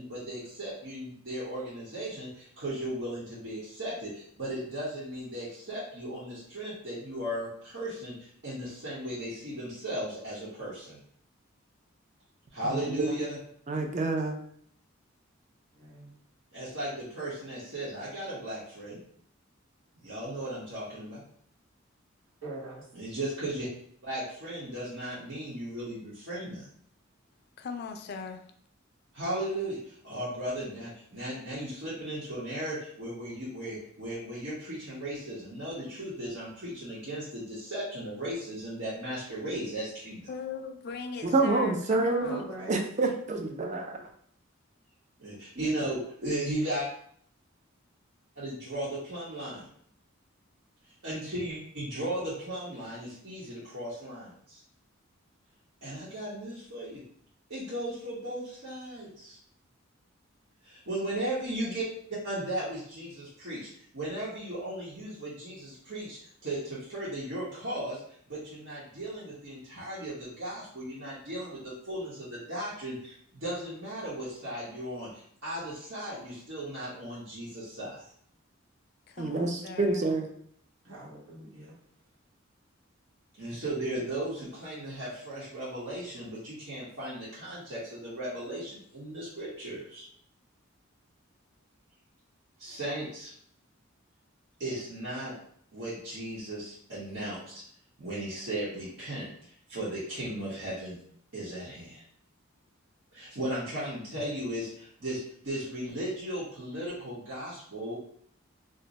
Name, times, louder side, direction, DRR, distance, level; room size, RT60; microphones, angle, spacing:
voice 1, 0.0-11.0 12.5-13.4 16.5-19.0 20.0-21.2 22.9-23.7 24.0-26.6 29.1-40.2 45.2-46.9 48.4-49.7 51.0-54.6 55.8-57.0 57.5-59.4 60.6-61.8 62.2-68.0 68.3-78.1 83.4-90.1 92.6-93.3 94.6-95.3 95.7-97.6 98.0-101.0 101.3-102.0 103.1-108.0, right 1 dB, 65° right, -10 dB, 1.0 m, -36 dB
voice 2, 12.6-13.1 13.7-14.4 41.2-42.4 42.7-44.1 79.2-80.3, right 3 dB, 35° right, 4 dB, 0.4 m, -28 dB
voice 3, 15.7-16.1 22.4-22.9 42.2-42.8 80.8-81.8, right 2 dB, 90° right, -5 dB, 1.2 m, -43 dB
voice 4, 27.6-28.4 40.3-42.4 79.1-80.0, left 5 dB, 50° left, 6 dB, 0.3 m, -39 dB
2.6 x 2.2 x 4.0 m, 0.64 s
head